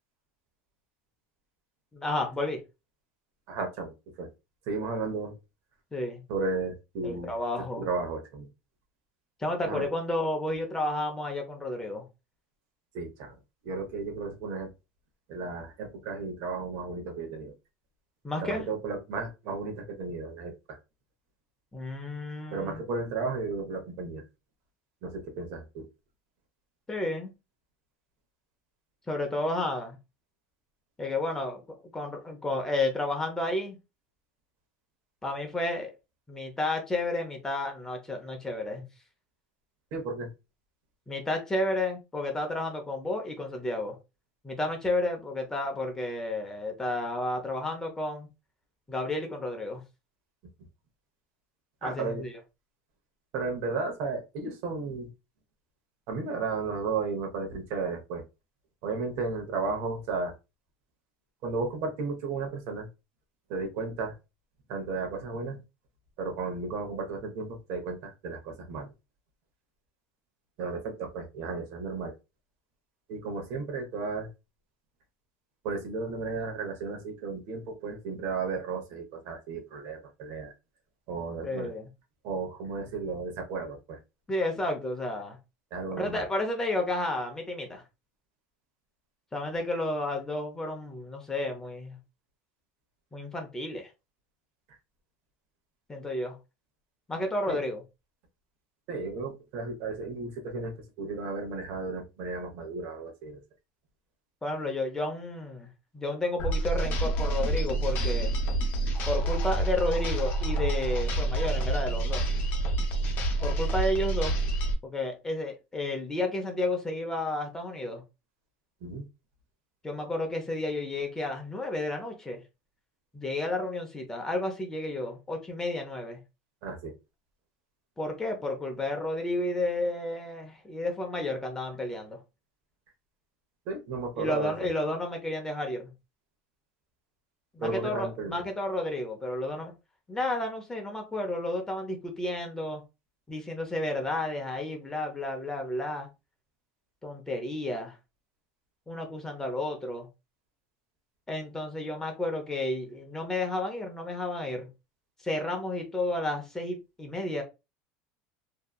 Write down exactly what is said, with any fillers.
Ajá, volví. Ajá, chamo. Entonces, seguimos hablando Sí, sobre el tu, tu trabajo. trabajo, chamo. Chamo, ¿te acordé Ajá, cuando vos y yo trabajábamos allá con Rodrigo? sí, chamo. Yo creo que yo creo que es una de las épocas y trabajos más bonitos que he tenido. O ¿Más sea, más que que? todo por las más, más bonitas que he tenido en las épocas. Pero más que Mm, por el trabajo, yo creo que por la compañía. No sé qué piensas tú. sí, sobre todo, ajá, es que bueno, con, con- eh, trabajando ahí, para mí fue mitad chévere, mitad no, ch- no chévere. Sí, ¿por qué? Mitad chévere porque estaba trabajando con vos y con Santiago. Mitad no chévere porque, estaba porque estaba trabajando con Gabriel y con Rodrigo. Ah, Así de pero, sencillo. pero en verdad, ¿sabes? Ellos son, a mí me agradan los dos y me parecen chéveres, pues. Obviamente en el trabajo, o sea, cuando vos compartís mucho con una persona, te das cuenta tanto de las cosas buenas, pero cuando, cuando comparto este tiempo, te das cuenta de las cosas malas, de los defectos, pues, y ajá, eso es normal. Y como siempre, todas, por decirlo de una manera, relaciones así que un tiempo, pues, siempre va a haber roces y cosas así, problemas, peleas, o, después, Eh, o, ¿cómo decirlo?, desacuerdos, pues, sí, exacto, o sea. es algo Por eso te, normal. por eso te digo que ajá, mitad y mitad. Solamente que los dos fueron, no sé, muy, muy infantiles, siento yo. Más que todo Sí, Rodrigo. sí, yo creo que a veces hay situaciones que se pudieron haber manejado de una manera más madura o algo así, no sé. Por ejemplo, yo, yo aún, yo aún tengo un poquito de rencor por Rodrigo porque por culpa de Rodrigo y de, pues mayor en verdad de los dos, por culpa de ellos dos, porque ese, el día que Santiago se iba a Estados Unidos, Ujú. yo me acuerdo que ese día yo llegué que a las nueve de la noche, llegué a la reunioncita, algo así llegué yo, ocho y media, nueve. Ah, sí. ¿Por qué? Por culpa de Rodrigo y de, y de Mayor que andaban peleando. Sí, no me Y los acordaba de dos, y eso. los dos no me querían dejar ir. Más Pero que porque todo, estaban Ro- más que perdiendo. todo Rodrigo, pero los dos no. Nada, no sé, no me acuerdo. Los dos estaban discutiendo, diciéndose verdades ahí, bla, bla, bla, bla. Tonterías. Uno acusando al otro. Entonces yo me acuerdo que no me dejaban ir, no me dejaban ir. Cerramos y todo a las seis y media.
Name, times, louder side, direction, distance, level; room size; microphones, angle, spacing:
voice 1, 1.9-2.6 5.9-6.2 7.0-7.9 9.4-12.1 18.2-18.7 21.7-22.8 26.9-27.3 29.1-30.0 31.0-31.6 31.9-33.8 35.2-35.9 36.3-38.9 41.1-44.0 44.4-48.3 48.9-49.8 51.8-52.4 81.4-81.9 84.3-85.4 86.0-87.8 89.3-92.0 93.1-93.9 95.9-96.4 97.1-97.8 104.4-108.3 109.1-112.3 113.4-114.4 114.8-118.0 119.8-122.4 123.1-126.2 128.0-132.2 134.2-135.9 137.5-139.7 140.1-142.8 143.3-146.1 147.0-148.0 148.9-150.1 151.3-154.7 155.2-157.4, left 2 dB, 10° left, 0.6 m, -31 dB
voice 2, 3.5-3.9 4.2-4.3 4.7-5.3 6.3-7.3 7.7-8.5 9.6-9.8 12.9-13.3 13.6-14.7 15.3-17.5 18.4-20.8 22.5-24.2 25.0-25.8 39.9-40.3 51.8-52.2 53.3-55.1 56.1-58.2 58.8-60.3 61.4-62.9 63.5-64.1 64.7-65.6 66.2-68.9 70.6-72.1 73.1-74.3 75.6-80.5 81.1-81.7 82.2-84.0 85.7-86.2 94.7-94.8 97.5-97.6 98.9-103.4 118.8-119.0 126.6-126.9 133.7-134.5 137.6-138.4, right 4 dB, 65° right, 0.9 m, -34 dB
sound 1, 106.4-114.7, right 2 dB, 45° left, 0.7 m, -28 dB
2.7 x 2.3 x 2.3 m
supercardioid pair, 125°, 4 cm